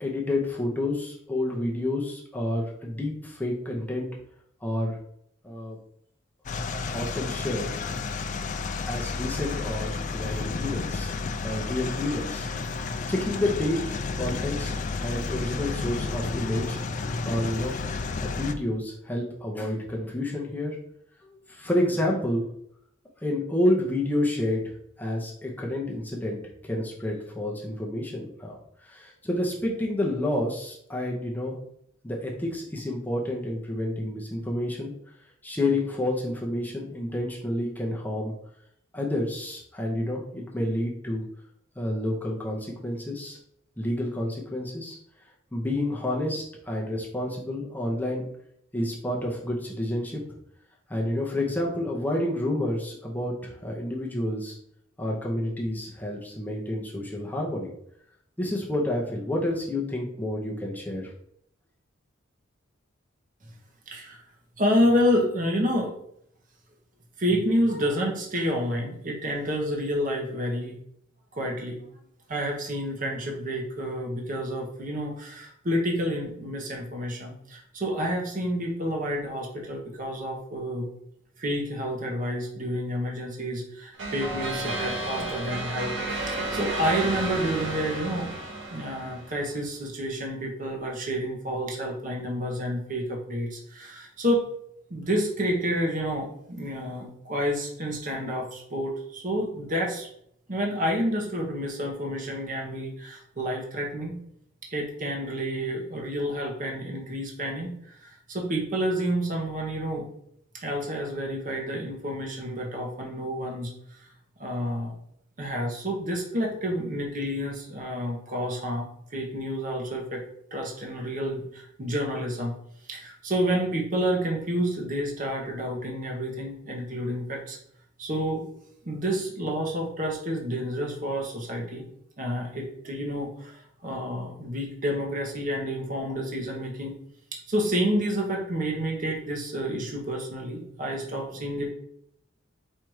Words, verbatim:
edited photos, old videos, or deep fake content are uh, often shared as recent or viral events, uh, real events. Checking the date, context, and original source of image or you know, uh, videos help avoid confusion here. For example, an old video shared as a current incident can spread false information now. So respecting the laws and you know the ethics is important in preventing misinformation. Sharing false information intentionally can harm others, and you know it may lead to uh, local consequences, legal consequences. Being honest and responsible online is part of good citizenship. And you know, for example, avoiding rumors about uh, individuals or communities helps maintain social harmony. This is what I feel. What else you think more you can share? Uh, well, uh, you know, fake news doesn't stay online, it enters real life very quietly. I have seen friendship break uh, because of, you know, political in- misinformation. So I have seen people avoid hospital because of uh, fake health advice during emergencies. Fake news spread faster than help. So I remember during the, you know, uh, crisis situation, people were sharing false helpline numbers and fake updates. So this created, you know, uh, quite instant of sport. So that's when I understood misinformation can be life threatening. It can delay real help and increase panic. So people assume someone, you know, else has verified the information, but often no one's uh, has. So this collective negligence uh, cause harm. Fake news also affect trust in real journalism. So when people are confused, they start doubting everything, including facts. So this loss of trust is dangerous for society. Uh, it you know uh, weak democracy and informed decision making. So seeing this effect made me take this uh, issue personally. I stopped seeing it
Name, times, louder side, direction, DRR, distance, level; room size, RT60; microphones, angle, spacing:
voice 1, 0.0-4.1 4.6-5.0 5.4-5.8 6.9-7.7 8.8-12.7 13.1-14.7 15.0-16.8 17.2-17.7 18.2-20.8 21.5-22.5 23.2-24.6 25.0-31.6 32.0-34.9 35.4-38.3 38.9-41.2 41.8-43.4 43.8-45.0 45.5-48.2 48.7-50.2 50.9-54.6 55.0-57.7 58.4-61.1, left 1 dB, 10° left, -2 dB, 0.7 m, -29 dB
sound 1, 6.5-18.5, left 4 dB, 40° left, 0.3 m, -31 dB
voice 2, 63.9-64.2 64.6-65.9 67.2-70.7 71.3-71.8 72.3-80.9 81.4-85.9 86.3-88.3 88.7-94.4 94.9-100.1 100.5-104.2 104.7-110.1 110.5-114.0 114.4-114.9 115.4-120.2 120.5-122.5 122.8-127.6 128.0-128.5 128.9-131.8 132.2-137.0 137.3-141.7, equal, 40° right, 0 dB, 0.8 m, -29 dB
sound 2, 84.0-89.5, right 2 dB, 65° right, 1.0 m, -32 dB
4.4 x 2.5 x 4.7 m, 0.71 s
head